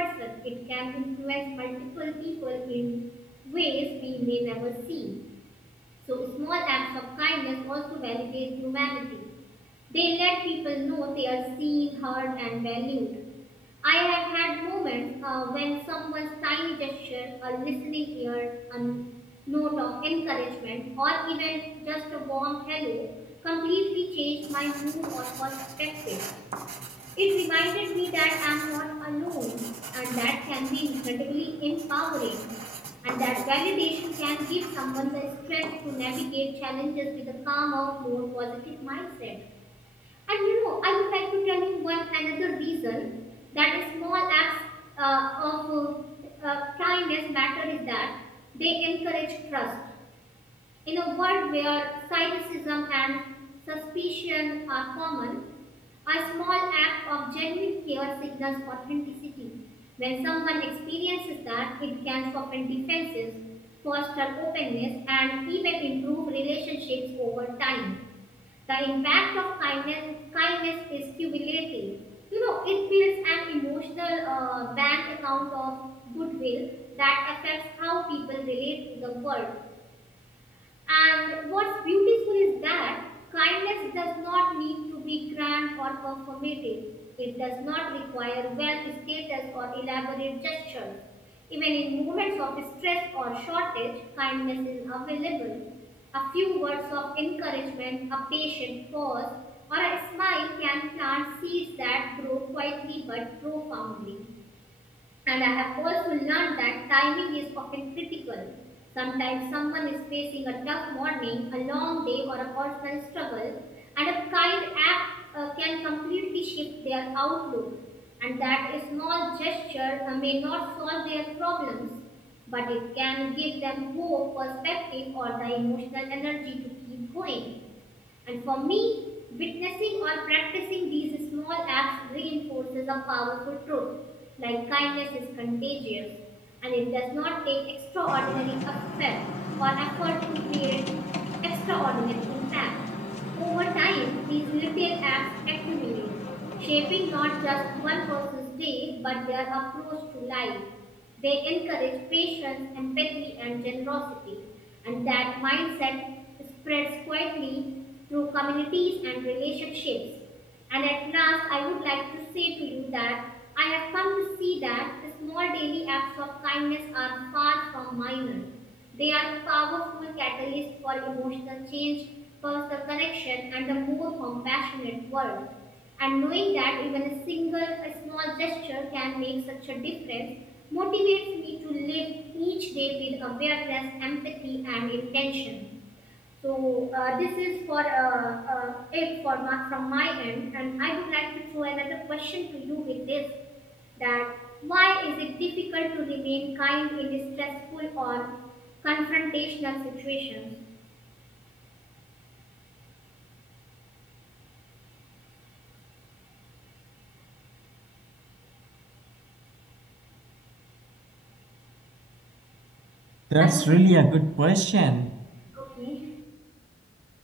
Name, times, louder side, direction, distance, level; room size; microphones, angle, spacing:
voice 1, 0.0-3.1 3.4-5.2 6.1-9.3 9.9-13.2 13.8-19.1 19.5-23.1 23.4-26.2 27.2-29.6 29.9-32.5 33.0-39.4 40.3-43.2 43.5-46.0 46.4-48.3 48.5-49.9 50.9-53.3 53.7-55.5 56.1-59.6 60.0-63.4 63.8-68.0 68.7-71.9 72.3-79.6 80.9-86.9 87.2-90.9 91.5-95.7 96.1-99.4 99.7-104.3 105.3-108.6 108.9-113.6 113.9-117.7 118.2-121.9 122.5-127.6 128.3-134.0 134.4-136.2 136.6-139.3 139.6-140.9 141.4-142.9 143.4-146.2 146.6-150.7 151.2-154.5 154.8-156.1 156.4-157.7 158.1-160.1 160.7-168.5 168.9-172.0 172.4-175.5 176.0-180.3 180.7-185.7 186.4-193.3 194.0-198.4 198.8-200.6 213.4-213.8 215.5-216.2, right 1 dB, 10° right, 2.8 m, -29 dB
sound 1, 24.4-36.2, right 4 dB, 35° right, 1.7 m, -41 dB
sound 2, 138.1-148.3, left 1 dB, 40° left, 1.0 m, -35 dB
voice 2, 213.3-215.1, right 2 dB, 85° right, 0.6 m, -19 dB
26.5 x 15.5 x 2.7 m
head